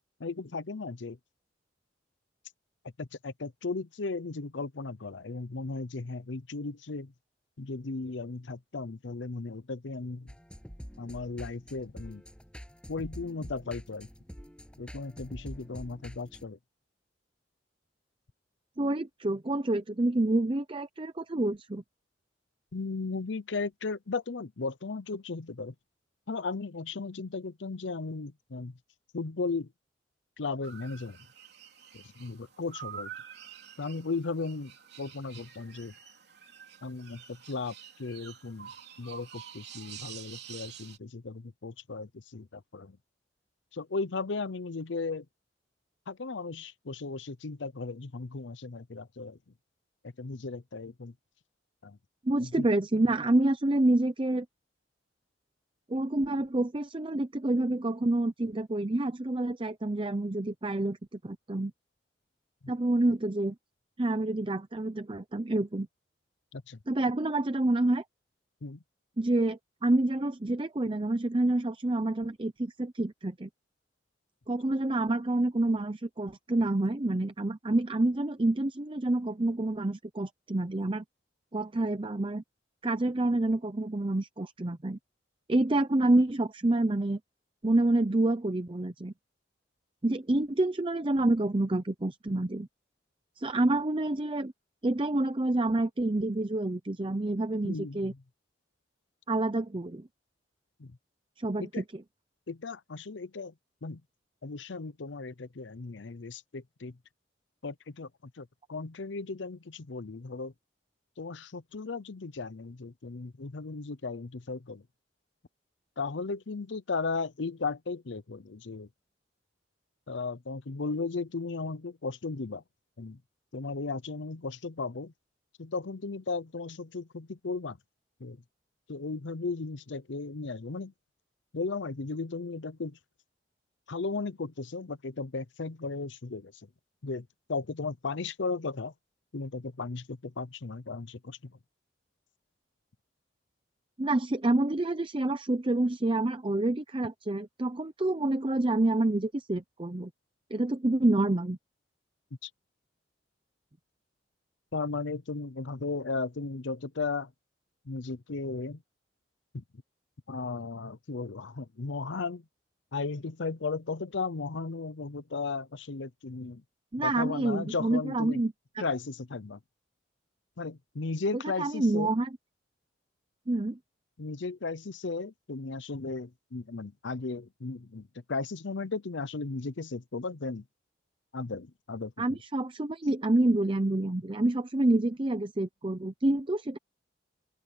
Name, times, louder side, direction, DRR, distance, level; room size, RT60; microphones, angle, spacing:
voice 1, 0.2-1.2 3.0-7.1 7.6-10.3 11.0-12.2 12.9-14.1 14.8-16.6 22.7-25.7 26.3-28.8 29.1-29.7 30.4-31.2 31.9-33.1 33.8-35.9 36.8-38.7 39.0-43.0 43.7-45.3 46.1-49.4 50.2-51.1 51.8-52.0 52.4-52.7 62.6-62.7 66.5-66.8 68.6-68.8 97.6-98.2 100.8-101.0 101.6-101.8 102.5-103.5 103.8-104.0 104.4-107.0 107.6-110.5 111.2-114.8 116.0-118.9 120.1-122.6 123.0-123.2 123.5-125.1 125.6-127.8 128.2-128.4 128.9-130.9 131.5-133.0 133.9-136.5 137.0-138.9 139.3-141.6 152.4-152.5 154.7-157.3 157.9-158.8 159.5-159.6 160.3-162.5 162.9-166.6 167.0-168.4 168.8-169.6 170.6-172.1 174.2-180.6 181.3-182.4, left 4 dB, 80° left, 0.7 m, -36 dB
sound 1, 10.3-16.4, equal, 5° left, 7.9 m, -46 dB
voice 2, 18.8-21.8 52.2-54.5 55.9-61.7 62.7-63.5 64.0-65.9 66.9-68.0 69.2-73.5 74.5-81.0 81.5-82.4 82.8-85.0 85.5-87.2 87.6-89.1 90.0-92.7 93.4-94.5 94.8-98.1 99.3-100.1 101.4-102.0 144.0-150.1 150.5-151.6 166.9-168.8 171.6-172.3 173.5-173.8 182.2-186.8, right 2 dB, 30° right, 0.7 m, -28 dB
sound 2, 30.6-41.0, right 8 dB, 60° right, 3.5 m, -48 dB
open air
head